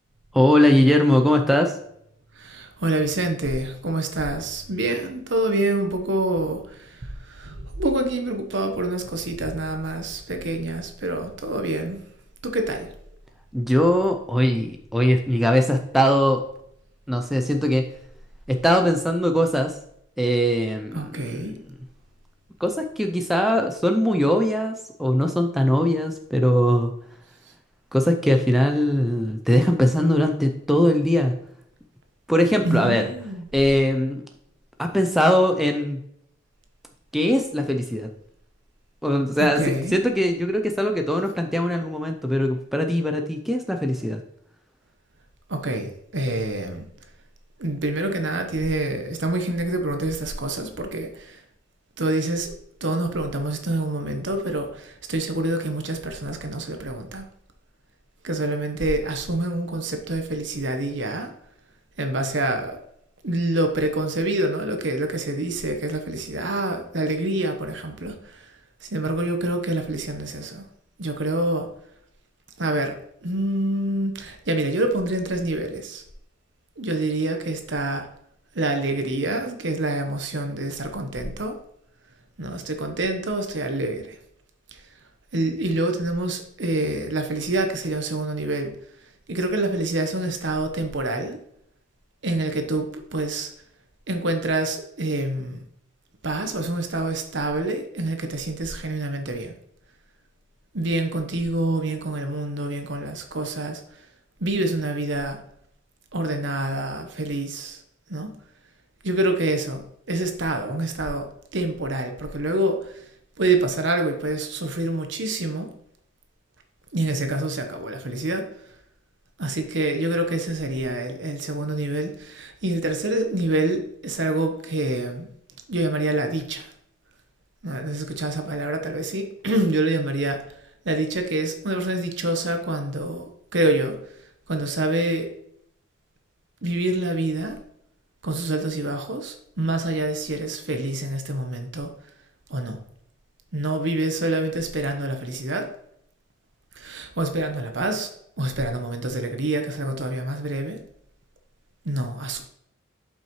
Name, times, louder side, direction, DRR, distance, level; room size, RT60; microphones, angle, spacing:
voice 1, 0.3-1.8 13.5-16.4 17.1-17.8 18.5-19.8 20.2-21.7 22.6-26.9 27.9-31.3 32.3-33.1 33.5-34.2 34.8-36.0 37.1-38.1 39.0-39.6 39.9-44.2, equal, ahead, 4 dB, 0.4 m, -21 dB
voice 2, 2.4-12.0 12.4-12.9 20.9-21.5 32.6-33.5 39.4-40.0 45.5-46.8 47.6-51.4 52.0-52.5 52.8-57.3 58.2-61.3 62.0-62.8 63.2-68.5 68.8-70.7 71.0-71.7 72.6-72.9 73.2-76.0 76.8-78.1 78.5-81.6 82.4-84.2 84.7-84.8 85.3-88.7 89.3-91.4 92.2-93.5 94.1-95.6 96.2-99.5 100.7-103.8 104.4-105.4 106.1-107.8 108.1-108.3 109.0-109.8 110.1-113.0 113.4-115.7 116.9-118.5 119.4-125.3 125.7-126.7 127.6-130.4 130.8-134.0 134.5-135.3 136.6-137.6 138.2-141.9 142.5-142.8 143.5-145.7 146.7-148.1 148.4-150.8 151.8-152.4, right 2 dB, 60° right, 6 dB, 1.0 m, -26 dB
7.4 x 5.6 x 3.1 m, 0.73 s
head